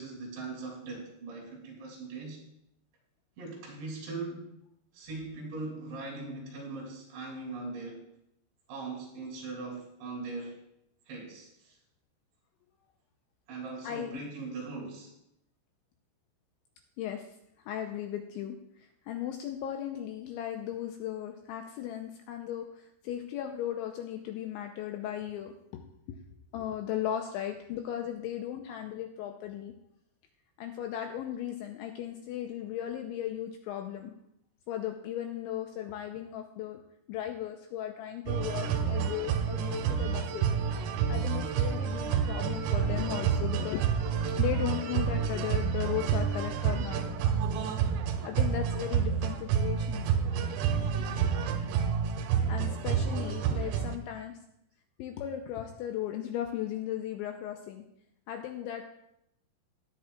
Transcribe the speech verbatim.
the chance of death by fifty percentage. Yet we still see people riding with helmets hanging on their arms instead of on their heads, and also I breaking the rules. Yes, I agree with you. And most importantly, like those uh, accidents and the safety of road also need to be mattered by uh, uh, the laws, right? Because if they don't handle it properly, and for that own reason, I can say it will really be a huge problem for the even the surviving of the drivers who are trying to work or go or go to the buses. I think it's really a huge problem for them also because they don't know that whether the roads are correct or not. I think that's very different situation. And especially like sometimes people will cross the road instead of using the zebra crossing. I think that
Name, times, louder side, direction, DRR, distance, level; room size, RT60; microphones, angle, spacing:
voice 1, 0.0-2.5 3.4-4.5 4.9-8.0 8.7-10.6 11.1-11.8 13.5-15.1, right 3 dB, 65° right, -2 dB, 5.3 m, -40 dB
voice 2, 13.8-14.2 17.0-17.3 17.6-26.2 26.5-29.7 30.6-34.1 34.7-36.8 37.1-40.5 41.1-47.0 48.2-50.1 50.8-50.9 51.2-51.4 52.5-54.4 55.0-57.8 58.3-58.8, left 11 dB, 85° left, 4 dB, 2.7 m, -36 dB
sound 1, 38.3-54.0, right 7 dB, 80° right, 3.5 m, -29 dB
17.0 x 10.5 x 2.4 m, 0.78 s
omnidirectional pair, 6.0 m